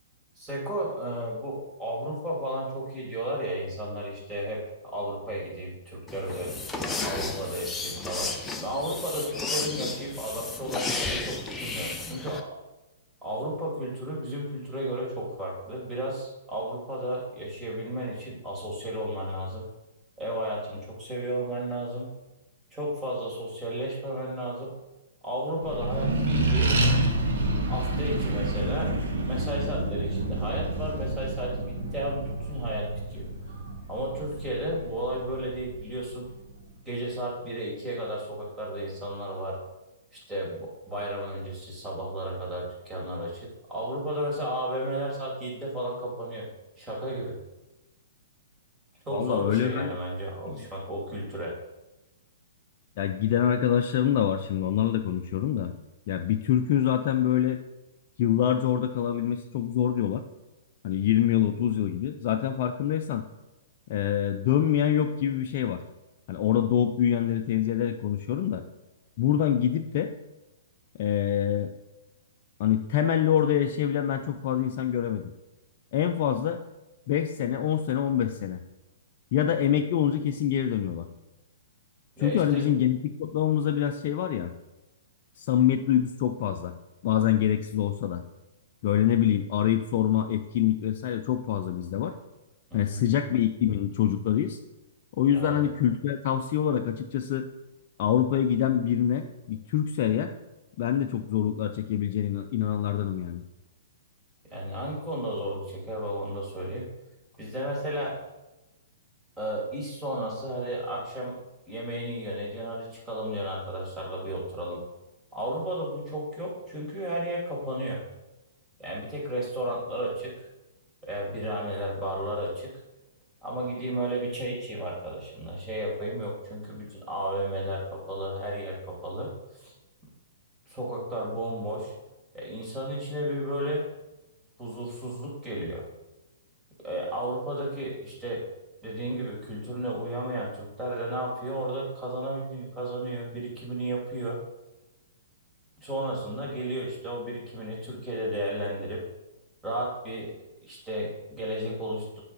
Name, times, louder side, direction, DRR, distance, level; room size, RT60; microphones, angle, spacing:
voice 1, 0.4-8.3 8.6-12.5 13.2-19.7 20.2-22.1 22.7-24.8 25.2-26.8 27.6-28.9 29.2-33.3 33.9-36.3 36.9-39.6 40.1-46.5 46.8-47.4 49.1-51.6 82.2-82.7 92.9-93.0 95.3-95.6 104.5-106.9 107.4-108.2 109.4-111.4 111.7-114.8 115.3-118.0 118.8-120.3 121.0-122.8 123.4-129.7 130.7-131.9 132.3-133.9 134.6-135.9 136.8-138.4 138.8-144.4 145.8-149.0 149.6-150.3 150.6-152.2, right 1 dB, 15° right, -4 dB, 2.7 m, -33 dB
sound 1, 6.1-12.4, left 3 dB, 10° left, 0.8 m, -33 dB
Accelerating revving vroom, 25.6-36.5, right 1 dB, 65° right, 1.3 m, -29 dB
voice 2, 49.1-49.9 50.5-50.6 53.0-55.7 56.1-57.6 58.2-60.2 60.8-63.2 63.9-65.8 66.3-68.6 69.2-70.1 71.0-71.7 72.6-75.3 75.9-76.6 77.1-78.6 79.3-81.1 82.2-84.5 85.4-86.7 87.0-88.2 88.8-92.1 92.7-94.6 95.2-97.5 98.0-100.3 100.8-103.4, left 10 dB, 45° left, 4 dB, 0.4 m, -25 dB
8.4 x 4.9 x 4.1 m, 1.0 s
hypercardioid pair, 120°, 0 cm